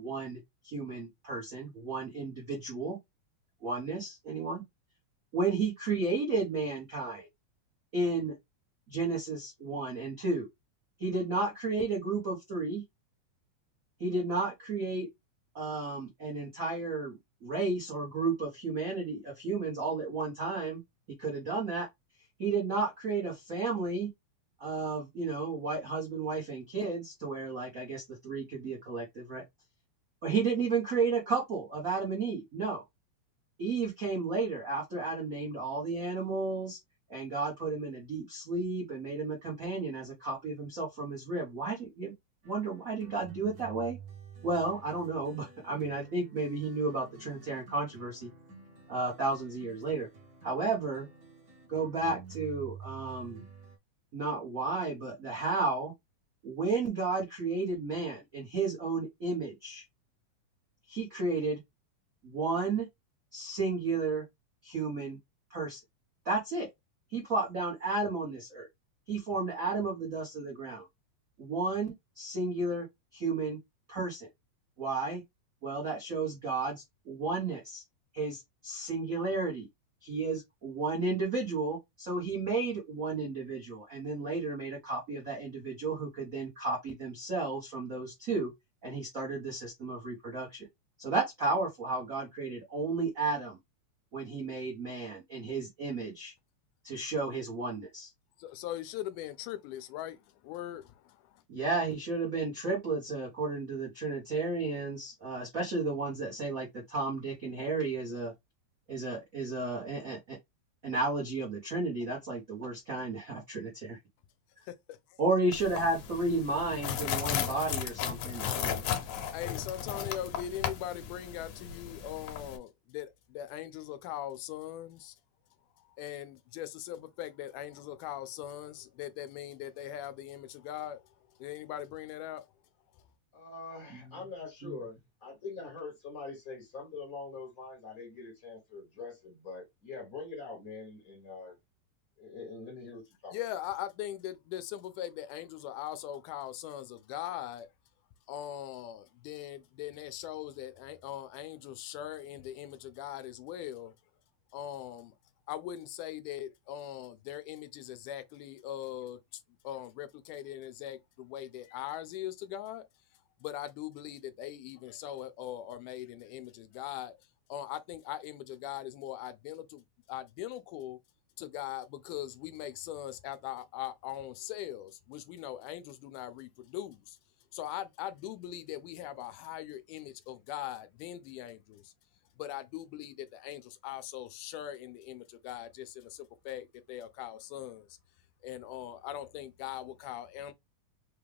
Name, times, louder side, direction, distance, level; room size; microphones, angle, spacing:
voice 1, 0.0-3.0 3.6-4.6 5.3-7.3 7.9-8.3 8.9-10.5 11.0-12.8 14.0-15.1 15.5-20.8 21.2-21.9 22.4-24.1 24.6-29.4 30.2-32.8 33.6-36.8 37.1-42.1 42.4-44.0 44.4-48.3 48.9-50.1 50.4-51.1 51.7-53.4 54.1-55.9 56.4-59.8 60.9-61.6 62.2-62.9 63.3-64.2 64.6-65.2 65.5-65.8 66.2-66.7 67.1-68.7 69.1-70.9 71.4-72.9 73.1-73.6 73.9-74.3 74.8-75.2 75.6-77.8 78.1-79.7 80.0-88.5 88.8-90.7 91.0-93.6 94.1-96.3 96.8-98.1 101.5-108.3 108.9-110.4 110.8-114.0 114.6-114.7 115.2-118.9 134.6-134.7, right 3 dB, 75° right, 0.7 m, -33 dB
sound 1, 42.4-53.8, right 6 dB, 55° right, 1.0 m, -50 dB
voice 2, 98.4-101.4 114.7-115.0 119.3-125.2 126.0-131.0 131.4-132.5 143.3-147.7 148.3-154.0 154.5-155.1 155.5-162.8 163.4-167.2 167.5-171.0 171.4-177.2 177.5-181.9 182.4-188.0 188.4-190.5, left 12 dB, 90° left, 2.1 m, -41 dB
sound 2, 115.5-122.6, left 9 dB, 70° left, 1.9 m, -35 dB
voice 3, 133.3-141.5 142.2-143.4, left 4 dB, 55° left, 0.9 m, -44 dB
5.4 x 2.3 x 3.4 m
omnidirectional pair, 3.6 m